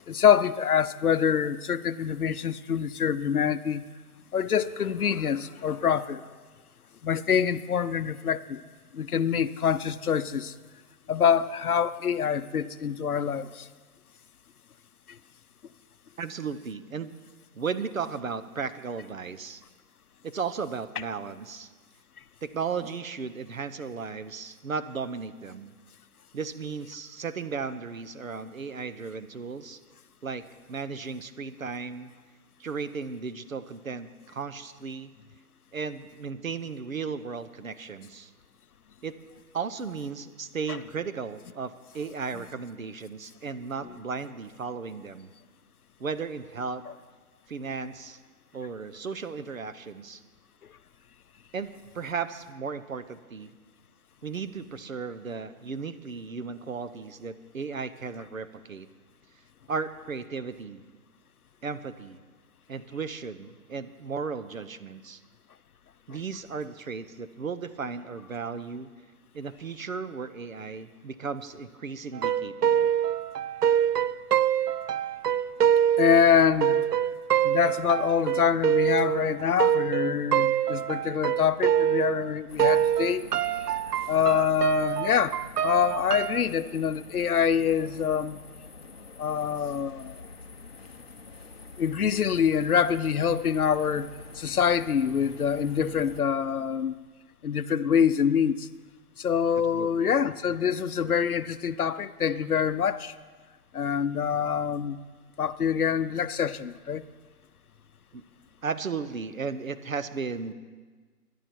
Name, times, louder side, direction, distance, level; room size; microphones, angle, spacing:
voice 1, 0.1-3.9 4.3-6.3 7.0-8.6 8.9-10.5 11.1-13.7 15.1-15.2 76.0-76.9 77.4-83.3 83.5-83.7 84.1-88.4 89.2-90.2 91.8-94.1 94.4-97.0 97.4-98.7 99.2-103.1 103.7-105.0 105.4-107.0, left 7 dB, 70° left, 0.8 m, -25 dB
voice 2, 16.2-17.1 17.5-19.6 20.2-21.7 22.4-25.7 26.3-29.8 30.2-32.1 32.6-35.1 35.7-38.3 39.0-39.2 39.5-45.3 46.0-46.8 47.5-48.2 48.5-50.2 51.5-53.5 54.2-58.9 59.7-60.8 61.6-62.2 62.7-65.2 66.1-68.9 69.3-72.9 99.7-100.1 108.1-108.2 108.6-110.5, right 5 dB, 60° right, 0.9 m, -35 dB
sound 1, 72.1-82.3 82.6-86.4, right 10 dB, 90° right, 0.6 m, -25 dB
sound 2, 82.5-96.2, left 4 dB, 40° left, 1.0 m, -46 dB
21.0 x 11.0 x 4.6 m
hypercardioid pair, 180°, 46 cm